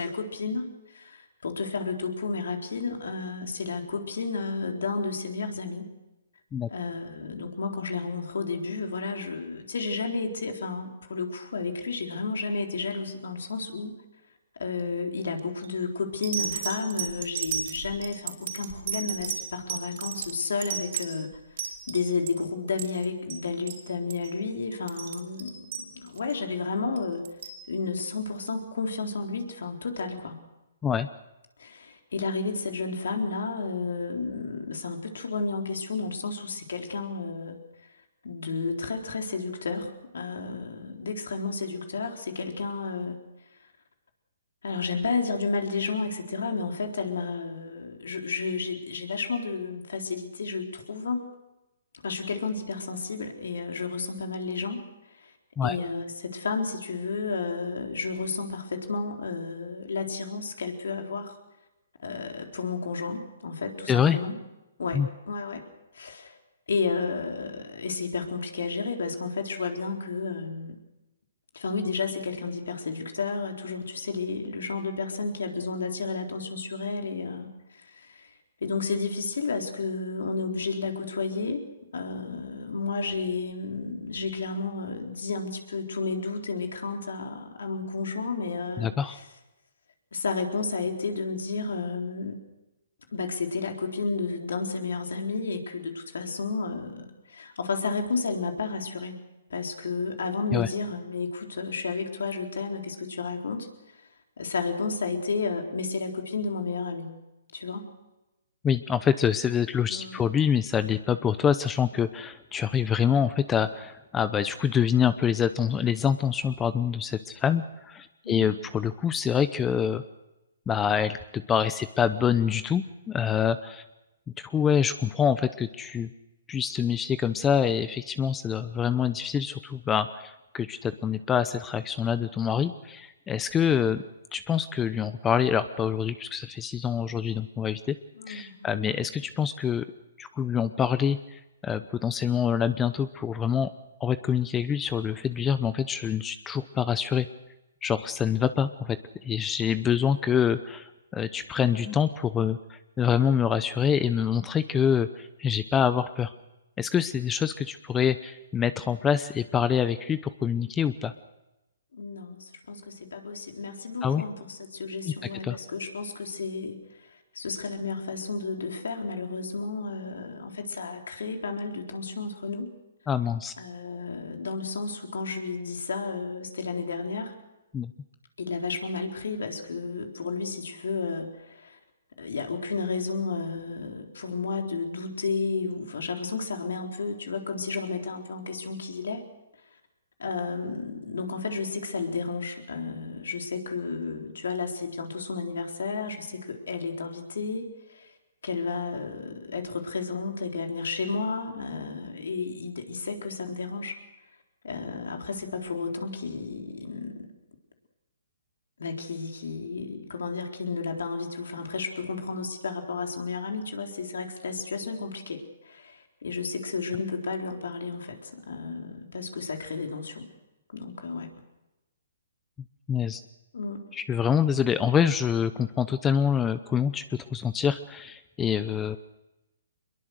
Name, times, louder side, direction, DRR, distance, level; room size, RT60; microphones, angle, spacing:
voice 1, 0.0-5.9 6.7-13.9 14.6-21.3 21.9-27.2 27.7-30.4 31.6-37.6 38.2-43.2 44.6-51.3 52.0-54.8 55.2-55.3 55.6-61.3 62.0-64.4 64.8-65.0 65.3-65.6 65.9-66.4 66.7-70.8 71.5-78.3 78.6-81.6 81.9-89.2 90.1-92.4 93.1-99.2 99.5-103.7 104.4-107.1 107.5-107.8 109.9-110.3 118.2-118.5 138.2-139.0 161.9-166.8 167.3-172.7 173.6-177.3 178.4-181.8 182.2-189.2 190.2-198.1 198.4-204.0 204.6-207.3 208.8-220.3 220.7-221.3 223.5-223.8, left 4 dB, 75° left, 3 dB, 4.0 m, -32 dB
sound 1, 15.4-15.7 16.2-22.4 22.7-23.0 23.3-23.4 23.7-23.8 24.1-24.3 24.7-26.3 27.0-27.6 28.5-28.6, right 8 dB, 55° right, 4.4 m, -34 dB
voice 2, 63.9-64.2 64.9-65.1 88.8-89.2 100.5-100.7 108.6-120.0 120.7-123.8 124.4-126.1 126.5-134.0 134.3-138.0 138.3-139.9 140.2-143.7 144.0-147.3 147.8-156.3 156.8-161.1 164.0-164.2 165.4-165.6 173.1-173.5 177.7-177.9 222.9-223.2 223.9-229.0, left 8 dB, 15° left, 13 dB, 0.8 m, -26 dB
24.5 x 22.0 x 6.5 m, 0.99 s
hypercardioid pair, 140°, 0 cm